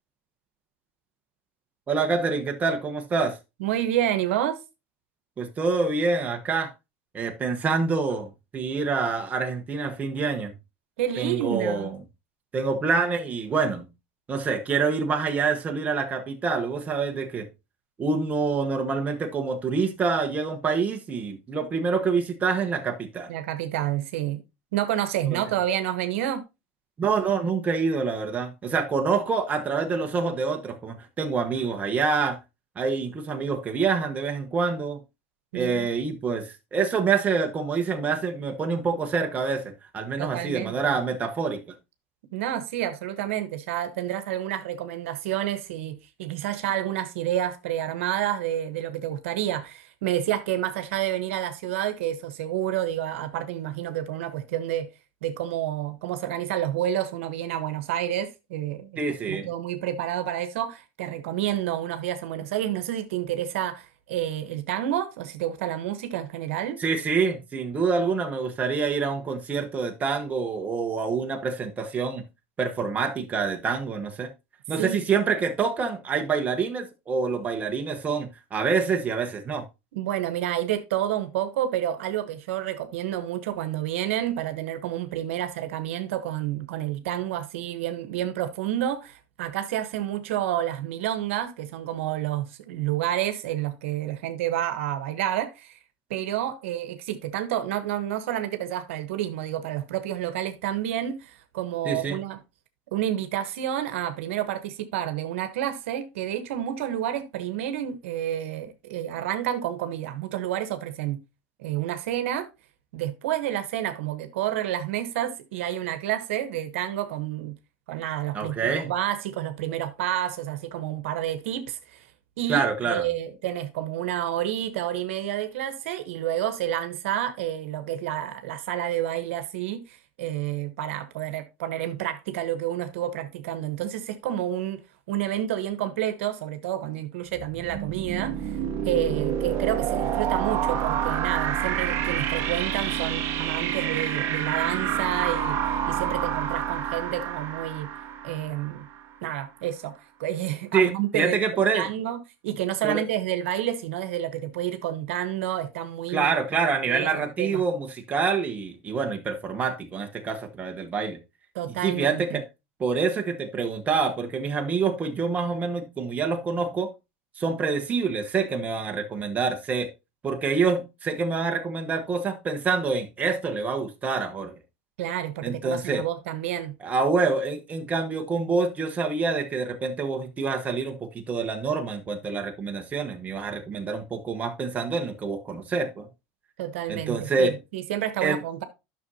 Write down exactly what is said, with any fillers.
Hola, Katherine, ¿qué tal? ¿Cómo estás? Muy bien, ¿y vos? Pues todo bien acá, eh, pensando si ir a Argentina a fin de año. Qué lindo. Tengo, tengo planes y bueno, no sé, quiero ir más allá de solo ir a la capital. Vos sabés de que uno normalmente como turista llega a un país y lo primero que visitas es la capital. La capital, sí. No conoces, ¿no? Eh, ¿Todavía no has venido? No, no, nunca he ido, la verdad. O sea, conozco a través de los ojos de otros. Como tengo amigos allá, hay incluso amigos que viajan de vez en cuando. eh, Bien, y pues eso me hace, como dicen, me hace, me pone un poco cerca a veces, al menos así, de totalmente. manera metafórica. No, sí, absolutamente. Ya tendrás algunas recomendaciones y, y quizás ya algunas ideas prearmadas de, de lo que te gustaría. Me decías que más allá de venir a la ciudad, que eso seguro, digo, aparte me imagino que por una cuestión de, de cómo, cómo se organizan los vuelos, uno viene a Buenos Aires, eh, Sí, está como todo sí. muy preparado para eso. Te recomiendo unos días en Buenos Aires. No sé si te interesa eh, el tango o si te gusta la música en general. Sí, sí, sin duda alguna me gustaría ir a un concierto de tango o a una presentación performática de tango, no sé. No sé si Sí. siempre que tocan hay bailarines o los bailarines son a veces y a veces no. Bueno, mira, hay de todo un poco, pero algo que yo recomiendo mucho cuando vienen para tener como un primer acercamiento con, con el tango así bien, bien profundo. Acá se hace mucho las milongas, que son como los lugares en los que la gente va a bailar, pero eh, existe tanto, no, no, no solamente pensadas para el turismo, digo, para los propios locales también, Sí, como sí. una, una invitación a primero participar de una clase, que de hecho en muchos lugares primero eh, eh, arrancan con comida, muchos lugares ofrecen eh, una cena, después de la cena como que corren las mesas y hay una clase de tango con, con nada, los Ok. principios básicos, los primeros pasos, así como un par de tips. Y Claro, claro. eh, tenés como una horita, hora y media de clase y luego se lanza eh, lo que es la, la sala de baile así eh, para poder poner en práctica lo que uno estuvo practicando. Entonces es como un, un evento bien completo, sobre todo cuando incluye también la comida, eh, que creo que se disfruta mucho porque nada, siempre quienes frecuentan son amantes de, de la danza y, y siempre te encontrás con gente como muy... em, nada, eso, Sí, amante fíjate de- que por del él, tango y que no solamente por, desde el baile, sino desde lo que te puede ir contando, está muy, muy claro, claro, a nivel bien ese tema. narrativo, musical y, y bueno, y performático, en este caso a través del baile. Y sí, fíjate Totalmente. que por eso es que te preguntaba, porque mis amigos, pues yo más o menos, como ya los conozco, son predecibles, sé que me van a recomendar, sé, porque ellos sé que me van a recomendar cosas pensando en esto le va a gustar a Jorge. Claro, y porque te conocen a Entonces, vos también. a huevo, en, en cambio con vos yo sabía de que de repente vos te ibas a salir un poquito de la norma en cuanto a las recomendaciones, me ibas a recomendar un poco más pensando en lo que vos conocés, pues. Totalmente, sí. Entonces, Sí, siempre está bueno en- preguntar.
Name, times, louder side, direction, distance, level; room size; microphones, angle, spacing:
voice 1, 1.9-3.4 5.4-6.7 7.1-10.5 11.2-12.0 12.5-13.9 14.3-17.5 18.0-23.3 25.3-25.4 27.0-32.4 32.8-35.0 35.5-41.7 59.0-59.5 66.8-72.2 72.6-74.3 74.7-79.6 101.8-102.2 118.3-118.9 122.5-123.1 150.7-151.9 152.8-153.0 156.1-161.2 161.8-162.4 162.8-166.9 167.4-169.9 170.2-174.5 175.4-176.0 176.8-186.1 186.9-187.6 188.2-188.4, right 5 dB, 20° right, 1.1 m, -26 dB
voice 2, 3.6-4.6 11.0-11.9 23.3-24.4 24.7-26.4 35.5-35.9 40.2-41.0 42.3-54.9 55.2-59.0 59.3-66.8 74.8-75.0 79.9-95.8 96.1-102.4 102.9-111.2 111.6-112.5 112.9-117.5 117.9-122.1 122.4-138.5 138.8-145.6 145.9-147.9 148.2-148.9 149.2-149.9 150.2-156.3 156.6-157.6 161.5-162.4 175.0-176.7 186.6-188.6, right 12 dB, 85° right, 1.1 m, -29 dB
sound 1, 137.4-149.1, right 10 dB, 45° right, 1.0 m, -28 dB
10.5 x 6.2 x 2.8 m
supercardioid pair, 135°, 7 cm